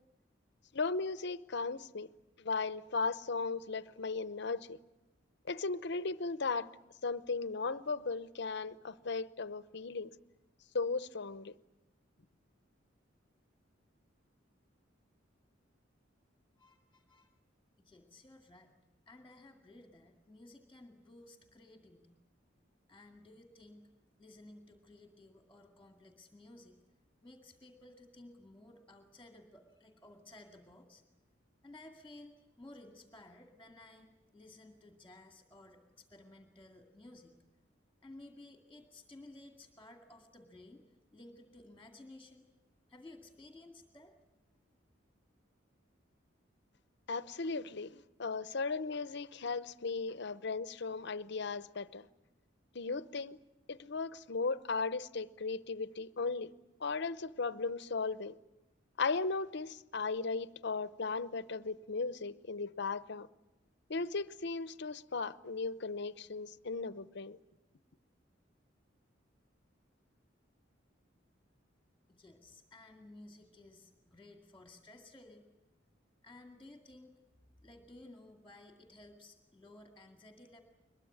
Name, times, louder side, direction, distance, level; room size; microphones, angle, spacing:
voice 1, 0.7-2.1 2.4-4.8 5.5-6.7 7.0-10.1 10.7-11.5 47.1-52.1 52.7-53.4 53.7-56.5 56.8-58.3 59.0-63.3 63.9-67.4, left 4 dB, 65° left, 0.8 m, -36 dB
voice 2, 16.6-17.4 17.8-18.7 19.1-22.2 22.9-23.9 24.2-26.8 27.2-31.0 31.6-37.3 38.0-40.8 41.1-42.5 42.9-44.1 72.1-75.4 76.2-77.2 77.6-80.6, left 2 dB, 10° left, 2.1 m, -56 dB
22.5 x 21.5 x 9.8 m
head